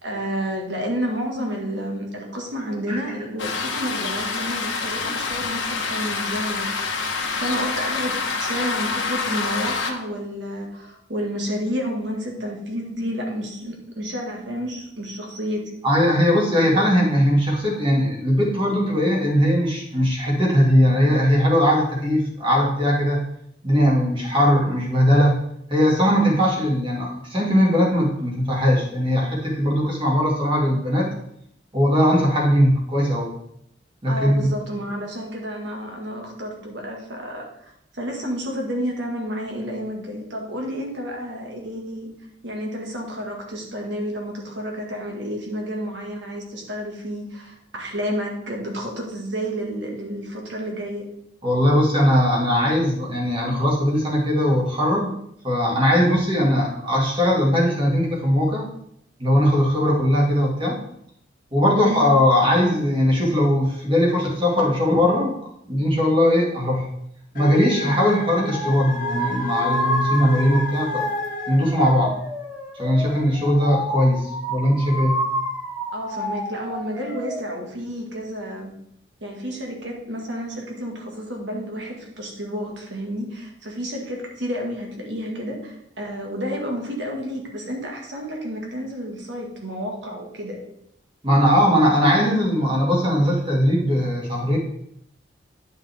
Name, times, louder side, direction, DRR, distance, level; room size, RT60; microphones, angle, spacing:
voice 1, 0.0-6.7 7.1-15.7 34.1-42.1 42.4-51.1 61.8-62.0 75.9-78.7 79.2-90.6, equal, 65° right, 1 dB, 1.7 m, -30 dB
sound 1, 3.4-9.9, left 4 dB, 75° left, 1.3 m, -27 dB
voice 2, 15.8-23.2 23.6-25.4 25.7-31.1 31.7-33.3 34.0-34.5 51.4-55.1 55.4-58.7 59.2-60.8 61.5-65.3 65.7-66.9 67.3-71.0 71.5-72.1 72.8-75.2 91.2-94.6, equal, 25° right, -3 dB, 2.0 m, -19 dB
sound 2, 67.3-72.2, left 2 dB, 45° left, 1.3 m, -33 dB
sound 3, 68.5-77.4, equal, 10° right, 1.1 m, -29 dB
9.8 x 5.4 x 3.5 m, 0.73 s
head